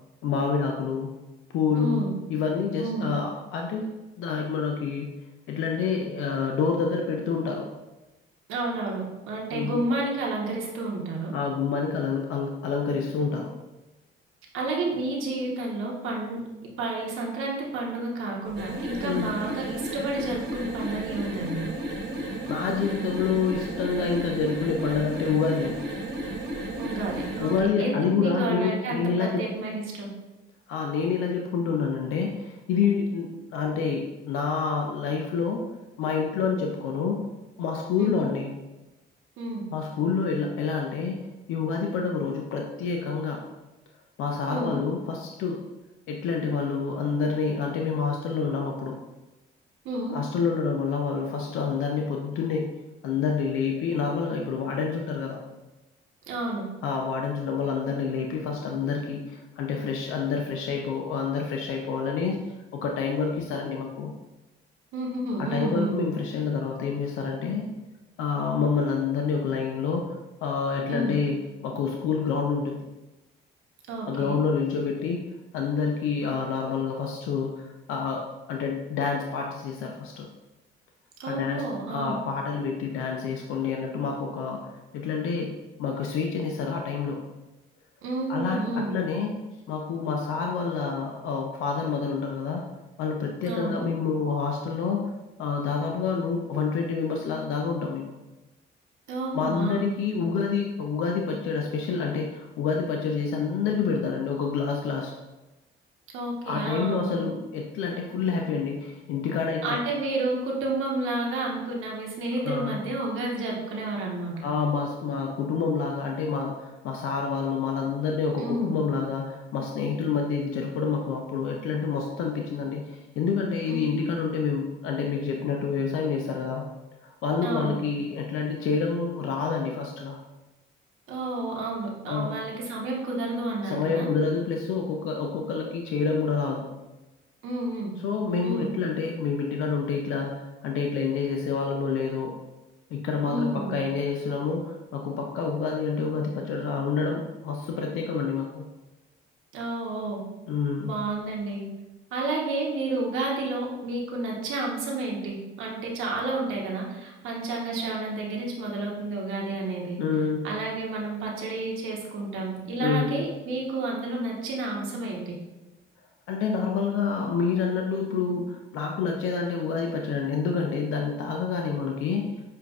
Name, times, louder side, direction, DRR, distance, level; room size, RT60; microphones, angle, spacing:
voice 1, 0.2-1.1 1.5-2.0 2.3-3.9 4.2-5.1 5.5-7.7 9.5-9.8 11.3-13.5 19.0-19.3 22.5-25.9 27.4-29.4 30.7-35.6 36.0-37.2 37.6-38.5 39.7-43.4 44.2-45.6 46.1-49.0 50.1-52.7 53.0-55.4 56.8-64.1 65.4-67.7 68.2-70.2 70.4-71.4 71.6-72.8 74.1-80.3 81.2-85.5 85.8-87.2 88.3-89.3 89.7-92.6 93.0-95.1 95.4-98.1 99.3-105.1 106.5-109.8 112.4-112.8 114.4-126.6 127.0-130.2 132.1-132.3 133.6-136.7 138.0-142.3 142.9-148.7 150.5-150.9 160.0-160.5 162.8-163.2 166.3-172.3, left 5 dB, 85° left, 1 dB, 0.5 m, -28 dB
voice 2, 1.7-2.1 2.8-3.1 8.5-11.3 14.5-16.4 16.8-21.7 26.8-27.5 27.8-30.1 38.0-38.3 39.4-39.6 44.5-44.8 49.8-50.2 56.3-56.6 64.9-66.0 70.9-71.2 73.9-74.4 81.2-82.2 88.0-88.9 93.4-93.9 99.1-99.8 106.1-107.2 109.6-114.3 118.4-118.7 123.7-123.8 127.4-127.8 131.1-134.1 137.4-137.9 138.4-138.7 143.2-143.8 149.5-150.2 150.8-151.7 152.1-160.0 160.4-165.4, right 2 dB, 85° right, -2 dB, 1.0 m, -30 dB
sound 1, 18.5-27.7, right 1 dB, 55° right, 1.0 m, -33 dB
6.5 x 2.5 x 2.4 m, 1.1 s
cardioid pair, 95°, 21 cm